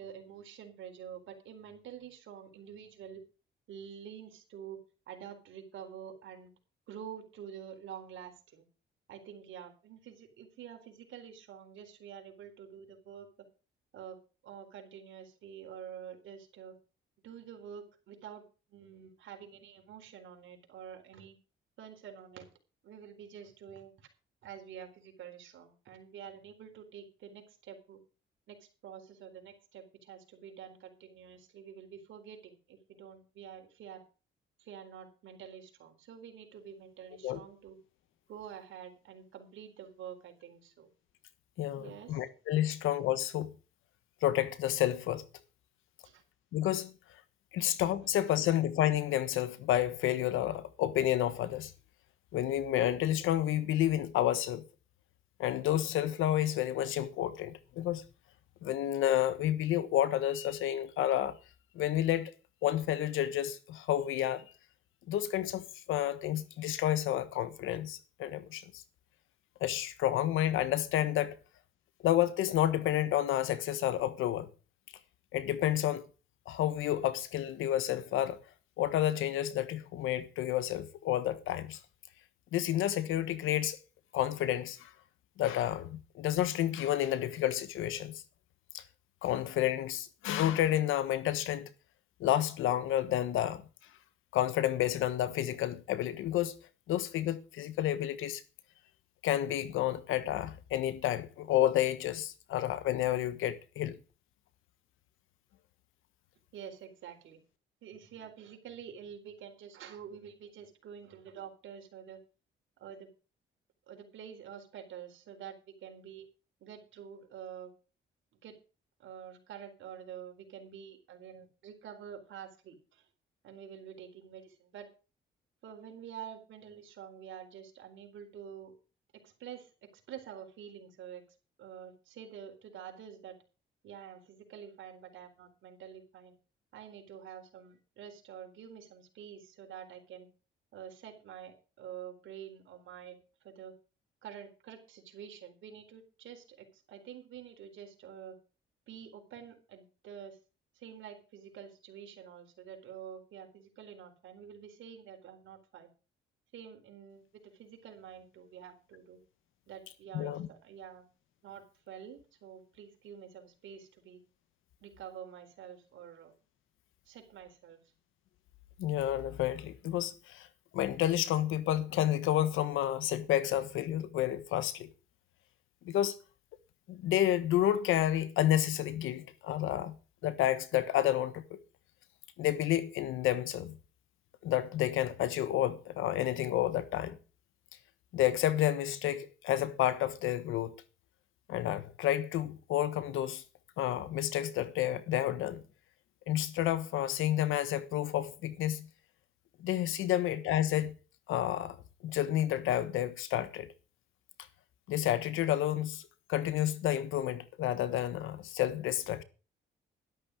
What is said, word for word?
emotion pressure, but a mentally strong individual leans to adapt, recover, and grow through the long lasting. I think, yeah, in physi- if we are physically strong, just we are able to do the work uh, or continuously, or just uh, do the work without mm, having any emotion on it or any concern on it. We will be just doing as we are physically strong, and we are unable to take the next step, next process, or the next step which has to be done continuously. We will be forgetting if we don't we are if we are if we are not mentally strong. So we need to be mentally Yeah. strong to go ahead and complete the work, I think so. Yeah, Yes. mentally strong also protect the self-worth because it stops a person defining themselves by failure or opinion of others. When we mentally strong, we believe in ourselves, and those self-love is very much important because when uh, we believe what others are saying, or uh, when we let one fellow judges how we are, those kinds of uh, things destroys our confidence and emotions. A strong mind understand that the worth is not dependent on our success or approval. It depends on how you upskill yourself or what are the changes that you made to yourself all the times. This inner security creates confidence that uh, does not shrink even in the difficult situations. Confidence rooted in the mental strength lasts longer than the confidence based on the physical ability because those physical physical abilities can be gone at uh, any time over the ages or uh, whenever you get ill. Yes, exactly. If we are physically ill, we can just go. We will be just going to the doctors or the or the or the place hospitals so that we can be get through uh, get uh, correct, or the we can be again recover fastly, and we will be taking medicine. But for when we are mentally strong, we are just unable to express express our feelings, or ex, uh, say the to the others that yeah, I am physically fine but I am not mentally fine. I need to have some rest or give me some space so that I can uh, set my uh, brain or mind for the current correct situation. We need to just ex- I think we need to just uh, be open at the s- same like physical situation also, that oh, we are physically not fine, we will be saying that I'm not fine. Same in with the physical mind too, we have to do that. Yeah, if Yeah. uh, yeah, I'm not well, so please give me some space to be recover myself, or uh, set myself. Yeah, definitely. Because mentally strong people can recover from uh, setbacks or failure very fastly. Because they do not carry unnecessary guilt or uh, the tax that other want to put. They believe in themselves that they can achieve all uh, anything all the time. They accept their mistake as a part of their growth and uh, try to overcome those uh, mistakes that they, they have done. Instead of uh, seeing them as a proof of weakness, they see them it as a uh, journey that have they've started. This attitude alone continues the improvement rather than uh, self-destruct.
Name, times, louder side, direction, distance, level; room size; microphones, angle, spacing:
voice 1, 0.0-3.2 3.7-4.8 5.1-6.5 6.9-8.6 9.1-13.5 13.9-16.8 17.2-21.4 21.8-22.5 22.8-24.1 24.4-28.0 28.5-34.0 34.6-37.8 38.3-40.9 41.8-42.2 42.6-42.8 46.0-46.2 47.6-47.7 48.0-48.1 106.5-107.4 107.8-112.2 112.8-113.1 113.9-116.3 116.6-117.7 118.4-118.6 119.0-123.1 123.4-124.9 125.6-128.7 129.1-131.2 131.6-133.4 133.8-136.4 136.7-140.3 140.7-143.7 144.2-148.4 148.9-150.4 150.7-155.9 156.5-159.2 159.7-161.1 161.4-164.2 164.8-166.3 167.1-167.8 200.1-200.2, right 8 dB, 75° right, 4.1 m, -48 dB
voice 2, 41.6-43.5 44.2-45.2 46.5-46.9 47.5-51.7 52.3-54.6 55.4-58.0 58.6-61.4 61.7-62.3 62.6-64.4 65.1-68.8 69.6-71.4 72.0-74.5 75.3-76.0 76.5-78.4 78.8-81.8 82.5-83.8 84.1-84.9 85.4-88.2 88.7-88.8 89.2-91.7 92.2-93.6 94.3-96.6 96.9-98.4 99.2-104.0 160.1-160.5 168.8-170.5 170.7-174.9 175.8-176.1 176.9-180.0 180.2-181.6 182.4-183.8 184.4-187.2 188.1-190.8 191.5-193.4 193.8-195.6 196.3-198.9 199.6-200.9 201.3-201.8 202.0-203.7 204.9-206.0 206.3-209.2, left 12 dB, 85° left, 1.3 m, -30 dB
12.0 x 12.0 x 4.9 m
cardioid pair, 90°, 20 cm